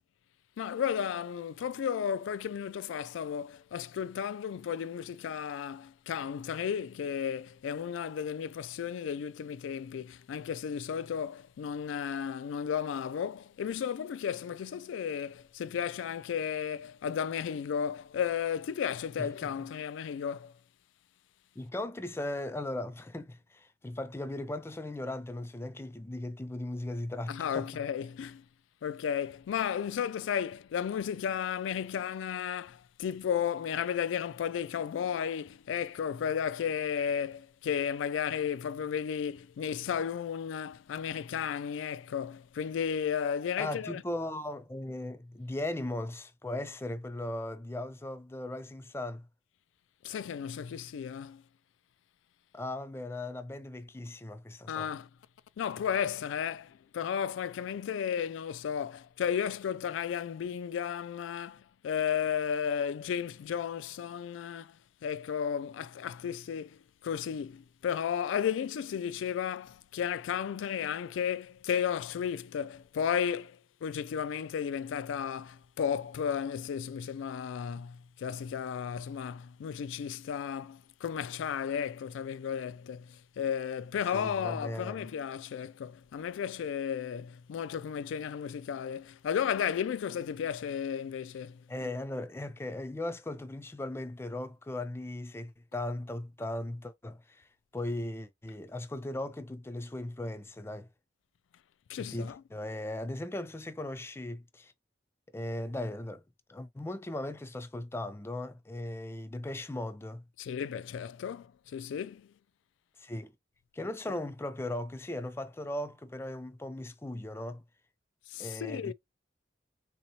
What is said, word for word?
Ma guarda, mh, proprio qualche minuto fa stavo ascoltando un po' di musica country, che è una delle mie passioni degli ultimi tempi, anche se di solito non, eh, non lo amavo, e mi sono proprio chiesto, ma chissà se, se piace anche ad Amerigo. Eh, ti piace te il country, Amerigo? Il country, se... allora, per farti capire quanto sono ignorante, non so neanche chi- di che tipo di musica si Ah, tratta. ok, ok. Ma di solito sai, la musica americana, tipo, mi verrebbe da dire un po' dei cowboy, ecco, quella che, che magari proprio vedi nei saloon americani, ecco. Quindi eh, direi Ah, che non... tipo eh, The Animals, può essere quello di House of the Rising Sun. Sai che non so chi sia? Ah, vabbè, è una, una band vecchissima questa qua. Ah, no, può essere, eh, però francamente non lo so. Cioè io ascolto Ryan Bingham, eh, James Johnson, ecco, art- artisti così. Però all'inizio si diceva che era country anche Taylor Swift, poi oggettivamente è diventata pop, nel senso mi sembra classica, insomma, musicista commerciale, ecco, tra virgolette. Eh, Sì, però, però mi vabbè. piace, ecco, a me piace molto come genere musicale. Allora dai, dimmi cosa ti piace invece. Eh, allora, eh, ok, eh, io ascolto principalmente rock anni settanta, ottanta, poi eh, ascolto il rock e tutte le sue influenze, dai, Ci capito? sta? Eh, ad esempio, non so se conosci, eh, dai, allora, ultimamente sto ascoltando eh, i Depeche Mode. Sì, beh, certo, sì, sì. Sì, che non sono un proprio rock, sì, hanno fatto rock, però è un po' un miscuglio, no? Eh, Sì,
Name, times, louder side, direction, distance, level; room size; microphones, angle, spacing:
voice 1, 0.6-20.5 27.3-28.4 28.8-44.0 50.0-51.4 54.7-55.1 55.6-64.8 65.0-91.6 101.9-102.4 110.4-112.3 118.3-118.9, left 8 dB, 90° left, 0.3 m, -34 dB
voice 2, 19.2-19.6 21.6-27.7 43.6-49.3 52.5-54.9 84.1-85.1 91.7-100.9 102.0-104.7 105.3-106.2 106.5-110.2 113.0-113.3 113.7-117.6 118.4-118.9, left 1 dB, 15° left, 0.4 m, -38 dB
3.6 x 2.8 x 2.8 m
head